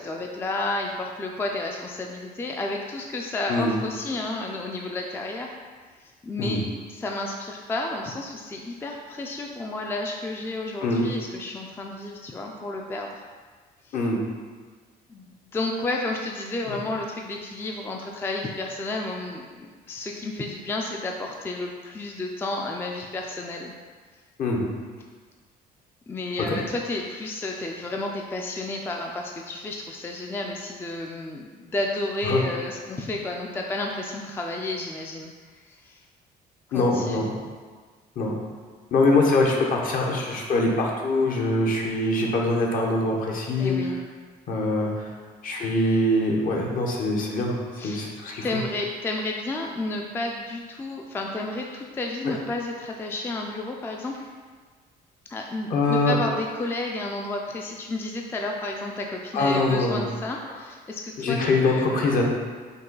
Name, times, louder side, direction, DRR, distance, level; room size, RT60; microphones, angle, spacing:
voice 1, 0.0-5.5 6.0-6.6 6.9-13.2 13.8-14.0 15.1-23.7 26.1-36.0 36.7-37.2 43.6-44.0 47.8-48.1 48.4-54.3 55.3-62.0, left 2 dB, 15° left, 1 dB, 0.3 m, -31 dB
voice 2, 36.7-37.3 38.2-38.4 38.9-43.8 44.5-45.1 45.4-48.6 55.7-56.2 59.3-60.0 60.5-60.6 61.2-62.2, left 2 dB, 55° left, -1 dB, 0.8 m, -23 dB
5.2 x 2.2 x 3.9 m, 1.5 s
cardioid pair, 110°, 17 cm